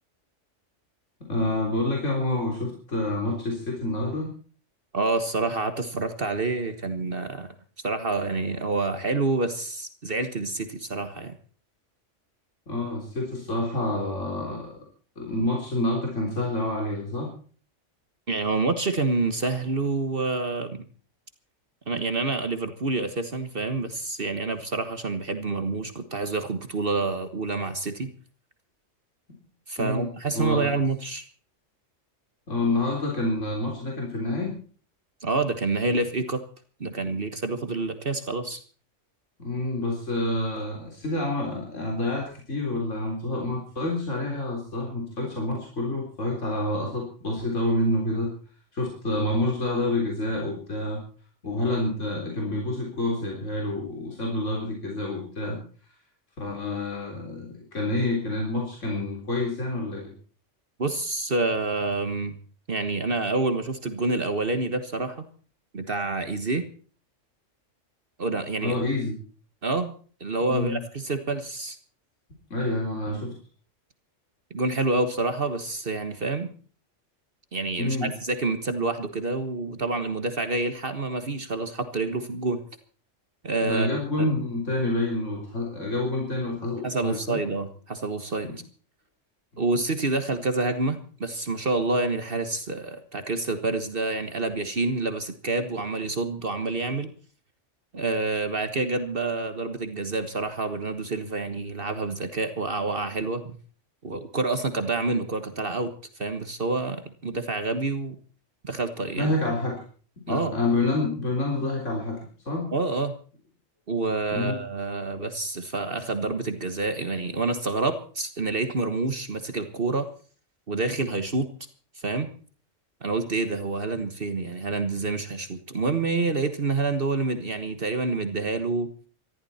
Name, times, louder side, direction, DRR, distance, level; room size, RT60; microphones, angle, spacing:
voice 1, 1.2-4.3 12.7-14.7 15.2-17.3 29.8-30.1 30.3-30.7 32.5-34.6 39.4-48.3 48.7-51.0 51.4-55.6 56.4-60.1 68.6-69.2 70.5-70.8 72.5-73.4 77.8-78.1 83.6-87.4 89.5-89.6 109.2-109.8 110.3-112.7 114.3-114.5, left 2 dB, 75° left, -1 dB, 4.2 m, -28 dB
voice 2, 4.9-7.5 7.8-11.3 18.3-20.8 21.9-28.1 29.7-31.3 35.2-36.4 36.8-38.6 60.8-62.4 62.7-65.3 65.7-66.6 68.2-68.8 69.6-69.9 70.2-71.8 73.1-73.3 74.5-76.5 77.5-82.6 83.4-83.9 84.2-84.3 86.8-88.5 89.6-97.1 97.9-103.6 104.0-108.2 108.6-109.3 110.3-110.6 112.7-113.1 113.9-120.1 120.7-121.5 121.9-122.3 123.0-128.9, right 3 dB, 50° right, 8 dB, 1.6 m, -28 dB
19.5 x 14.5 x 4.3 m, 0.42 s
omnidirectional pair, 1.3 m